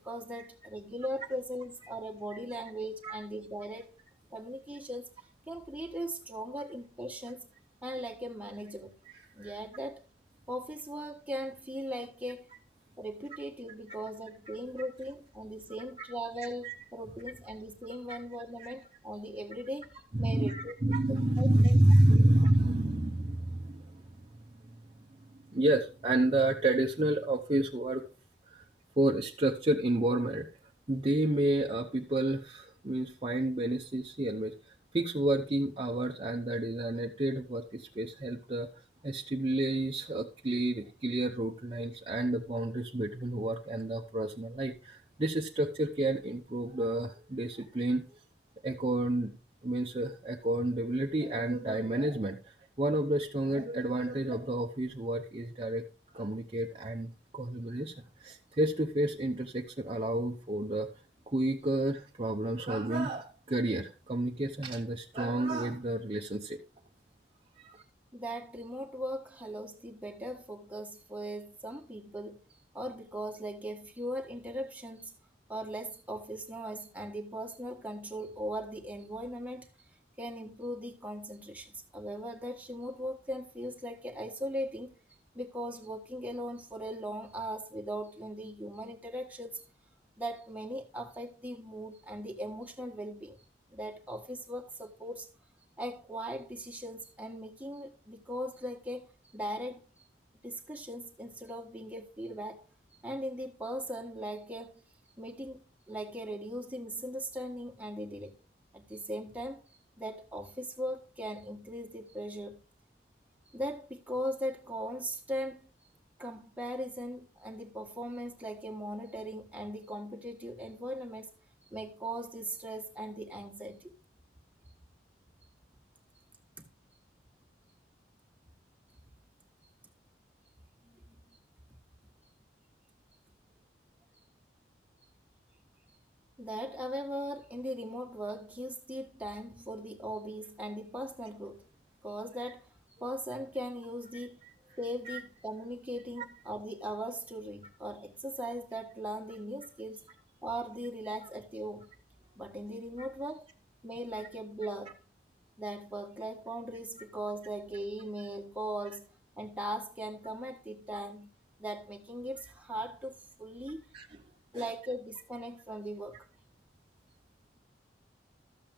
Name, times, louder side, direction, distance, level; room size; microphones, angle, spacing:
voice 1, 0.0-3.9 4.3-5.1 5.5-7.5 7.8-8.9 9.3-10.0 10.5-12.5 13.0-20.7 21.1-21.8 68.1-72.4 72.7-75.1 75.5-79.7 80.2-84.9 85.3-89.6 90.2-93.4 93.7-95.3 95.8-99.1 99.3-99.8 100.4-102.6 103.0-104.8 105.2-105.6 105.9-108.3 108.7-109.6 110.0-112.6 113.5-115.7 116.2-121.3 121.7-123.9 126.6-126.7 130.9-131.0 136.4-141.6 142.0-142.7 143.0-144.4 144.8-150.0 150.4-151.9 152.4-153.5 153.8-154.9 155.6-159.0 159.4-161.3 161.6-163.8 164.5-166.2, equal, 10° right, 1.3 m, -39 dB
voice 2, 20.1-24.3 25.3-28.0 28.5-28.6 29.0-30.5 30.9-38.7 39.0-48.0 48.6-49.3 49.6-55.8 56.1-60.9 61.3-66.6 67.6-67.8 145.1-145.2 163.9-164.1, right 1 dB, 30° right, 0.7 m, -30 dB
13.5 x 7.5 x 3.5 m
head